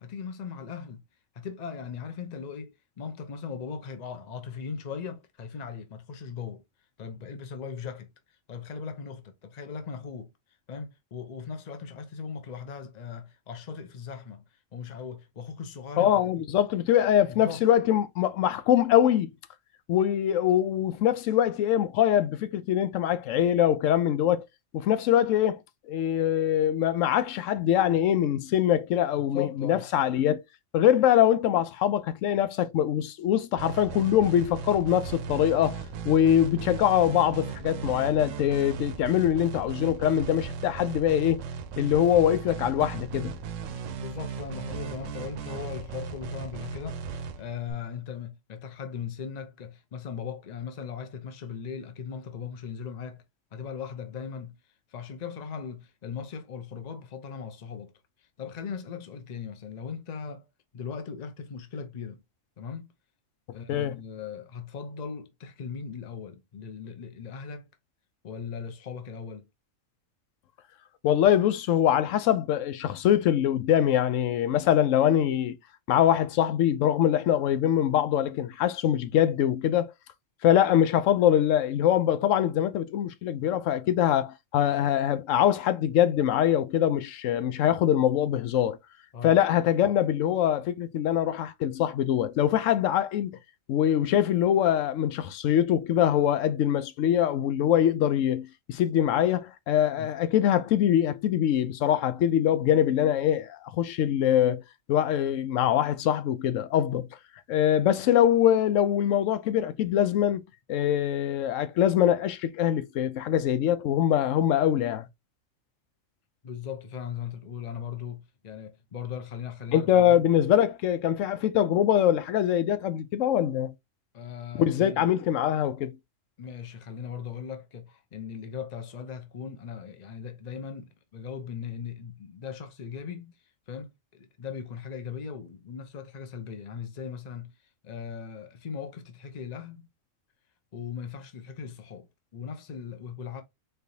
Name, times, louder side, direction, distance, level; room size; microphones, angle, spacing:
voice 1, 0.0-1.0 1.3-6.6 7.0-8.1 8.5-10.3 10.7-14.4 14.7-16.4 17.3-17.7 29.2-29.9 43.7-53.2 53.5-54.6 54.9-57.9 58.4-60.5 60.7-62.2 62.6-62.9 63.5-67.7 68.2-69.5 89.1-89.4 99.9-100.1 116.4-120.3 124.1-125.1 126.4-133.4 133.7-137.5 137.8-139.9 140.7-143.4, left 6 dB, 40° left, 0.7 m, -38 dB
voice 2, 16.0-19.3 19.9-24.5 24.7-25.6 25.9-30.4 30.7-41.4 41.8-43.3 63.7-63.9 71.0-75.5 75.9-79.9 80.4-88.8 89.2-93.4 93.7-104.6 104.9-107.1 107.5-110.4 110.7-115.1 119.7-123.7 124.6-126.0, left 10 dB, 75° left, 0.9 m, -23 dB
sound 1, 33.6-47.7, right 6 dB, 75° right, 0.9 m, -37 dB
4.0 x 3.3 x 2.7 m
omnidirectional pair, 1.4 m